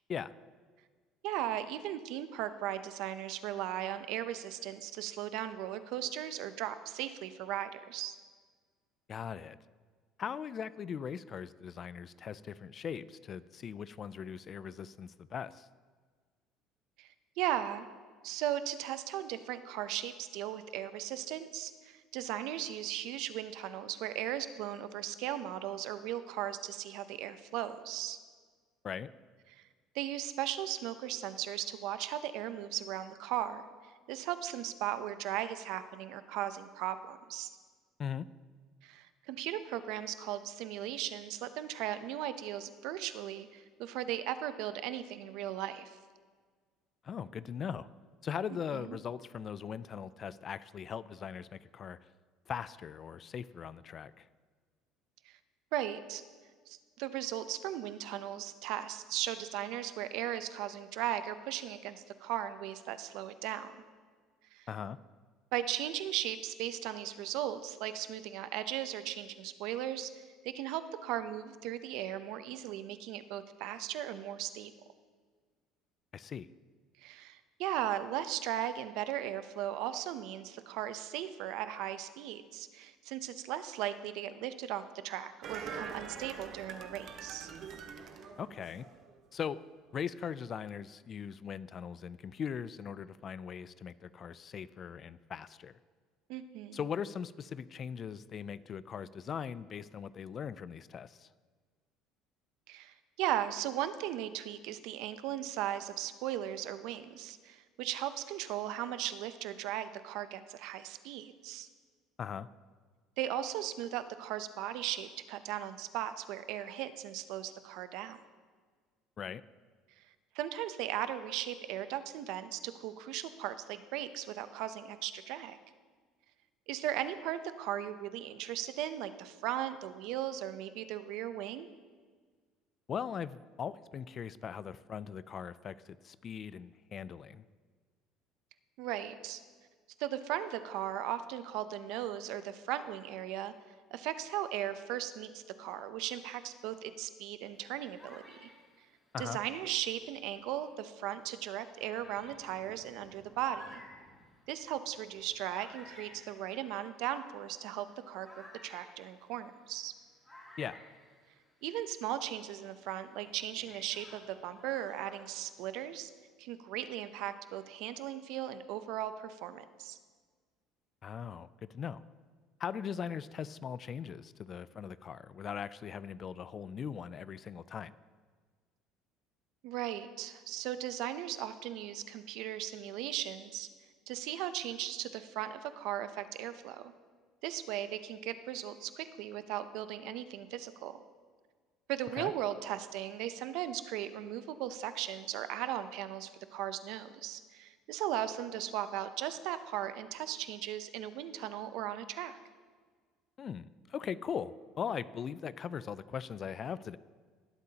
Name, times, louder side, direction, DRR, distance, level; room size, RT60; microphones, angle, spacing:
voice 1, 1.2-8.1 17.0-17.1 17.4-17.9 18.2-28.2 29.9-33.6 34.1-37.6 38.8-46.0 48.7-49.0 55.3-55.4 55.7-56.2 56.7-63.7 64.5-64.7 65.5-70.1 70.4-74.7 77.0-87.5 96.3-96.8 102.7-111.7 113.2-118.2 120.3-125.6 126.7-131.7 138.8-139.4 140.0-143.5 143.9-148.5 149.2-153.8 154.5-158.3 158.6-159.9 161.6-166.1 166.4-170.0 179.6-183.7 184.1-186.9 187.4-190.9 191.9-202.4, right 12 dB, 75° right, 12 dB, 0.6 m, -37 dB
voice 2, 9.1-9.6 10.2-15.7 28.8-29.1 38.0-38.3 47.0-47.9 48.2-52.0 52.5-54.3 64.7-65.0 76.1-76.5 88.4-88.9 89.3-89.6 89.9-95.7 96.7-101.3 112.2-112.5 119.2-119.4 132.9-137.4 149.1-149.4 160.6-160.8 171.0-172.0 172.6-178.0 192.2-192.3 203.4-207.0, left 7 dB, 40° left, 17 dB, 0.3 m, -40 dB
sound 1, 85.4-89.2 89.6-89.7, right 6 dB, 50° right, 0.9 m, -45 dB
sound 2, 147.5-150.5 151.2-151.3 151.8-161.8 162.1-165.9, left 1 dB, 10° left, 3.9 m, -57 dB
20.0 x 8.1 x 2.9 m, 1.5 s
cardioid pair, 120°, 0 cm